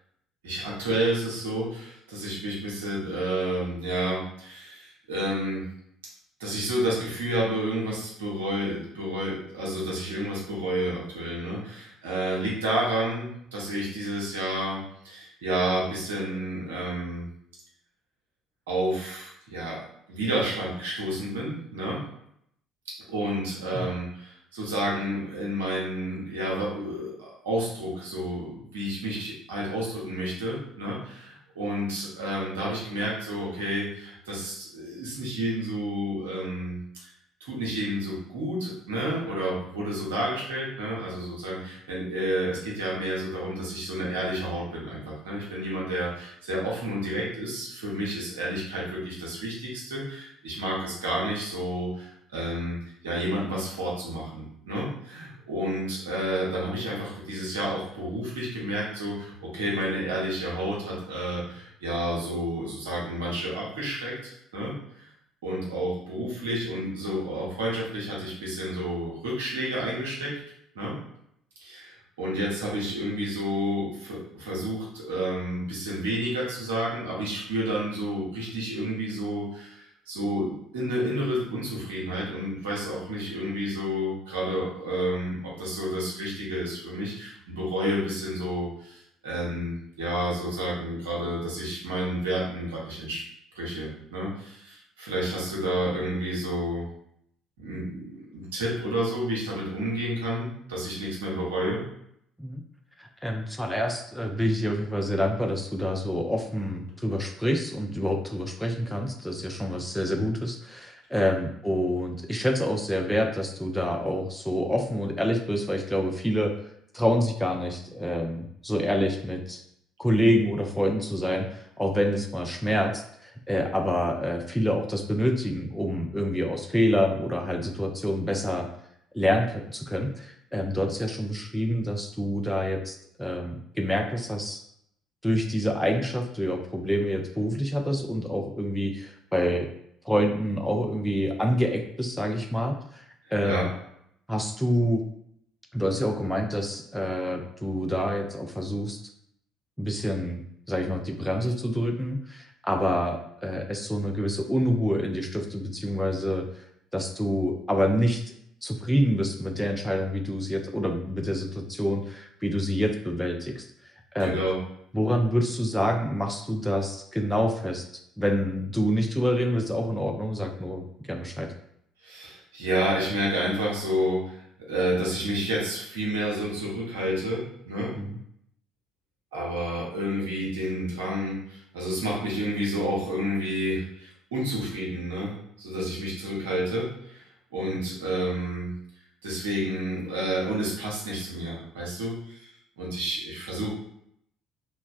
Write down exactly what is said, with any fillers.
Ich aktuell ist es so, dass ich mich bisschen, ähm, ja, ähm dass ich so das Gefühl habe, irgendwas bereu bereu also, dass ich irgendwas bereue aktuell, ne? Äh, liegt daran, dass ich dieses Jahr, ja, bisschen, ähm auf, ja, Widerstand gestoßen bin, ne? Und, Mhm. ähm, sozusagen in meinen, ja, wa äh, Ausdruck, so wie ich mich halt ausdrücken möchte, ne? Und, ähm, da habe ich gemerkt so, okay, das ist nicht jedem so, ähm tut nicht jedem so gut, ne, oder wurde so dargestellt, ne? Also, sozusagen, wenn äh, es geht ja mehr so darum, dass ich so 'ne ehrliche Haut bin einfach, ne? Ich bin jemand, der sehr offen und direkt ist. Für mich ist Ehrlichkeit wirklich das Wichtigste. Ich mag es gar nicht so, ähm, ja, jemandem was vorzumachen, ne? Und, äh, dann habe ich einfach dieses Jahr auch beruflich gemerkt so, okay, meine ehrliche Haut hat, äh, ja, so sozusagen manche abgeschreckt, ne? Und auch beruflich und so auch freundschaftlich hatte ich bisschen so Rückschläge eingesteckt, ne? Und jetzt habe ich irgendwie so v versucht, ähm, bisschen weniger zu sagen, aber ich spüre dann so richtig irgendwie so so in 'ne innere Unzufriedenheit und weiß auch nicht irgendwie so grade, ähm, ob das so das Richtige ist für mich und bereue bisschen so, ähm, ja, sozusagen grade, dass ich meinen Werten grad nicht entspreche, ne? Vielleicht hast du da irgendwie so 'n 'n Tipp oder so, wie ich damit umgehen kann, dass ich nix mehr bereue? Mhm. Ähm, zuallererst, äh, bin ich dir auf jeden Fall sehr dankbar, dass du da so offen drüber sprichst und überhaupt drüber sprechen kannst. Das ist ja schon was sehr, sehr Gutes. Ähm, und ich schätze auch sehr wert, dass du da auch so offen und ehrlich bist, weil ich glaube, viele trauen sich gar nicht, ähm, so ehrlich mit Kollegen oder Freunden zu sein, auch wenn es mal schmerzt. Äh, aber, äh, viele auch das benötigen, um irgendwie aus Fehlern oder halt Situationen besser lernen kö zu können. Ähm, du hattest ja schon beschrieben, dass du da jetzt, ähm, gemerkt hast, dass durch diese Eigenschaft du ja auch Probleme jetzt beruflich hattest und auch irgendwie bei Freunden auch irgendwie angeeckt bist, sage ich mal. Ja. Ähm, hast du du hast ja auch gemeint, dass, äh, du da jetzt auch versuchst, 'n bisschen, sage ich mal, die Bremse zu drücken, aber, äh, es so 'ne gewisse Unruhe in dir stiftet, beziehungsweise dass du aber nicht zufrieden bist mit der Entscheidung, wie du sie jetzt oder mit der Situation, wie du sie jetzt bewältigst. Ähm, Genau. woran würdest du sagen, machst du das genau fest? Wenn du nicht drüber reden willst, auch in Ordnung, sag nur gern Bescheid. Ja, ich merke einfach so, äh, dass ich mich jetzt viel mehr so zurückhalte, ne? Mhm. Aber irgendwie den Drang also, es macht mich irgendwie so auch irgendwie unzufrieden, ne, sodass ich mich zurückhalte und, ähm, deswegen äh, und es passt nicht zu mir, weißt du? Und ich ich versuche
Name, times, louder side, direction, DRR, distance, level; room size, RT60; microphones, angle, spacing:
voice 1, 0.4-5.6 6.4-17.3 18.7-22.0 23.1-36.8 37.4-65.1 65.4-70.3 70.7-71.0 71.6-93.2 93.5-96.8 97.6-101.8 143.4-143.7 164.2-164.6 172.0-177.9 179.3-185.3 185.6-187.2 187.5-188.7 189.2-192.5 192.8-193.7, equal, 75° right, -4 dB, 0.7 m, -30 dB
voice 2, 103.0-116.5 116.9-119.6 120.0-128.7 129.1-134.6 135.2-139.7 140.1-143.1 143.3-143.7 144.3-145.0 145.7-149.0 149.8-150.4 150.7-156.5 156.9-158.2 158.6-163.7 164.1-164.4 164.9-167.8 168.2-171.5 178.0-178.2, equal, ahead, 2 dB, 0.4 m, -27 dB
3.1 x 2.1 x 2.4 m, 0.71 s
figure-of-eight pair, 50°, 0 cm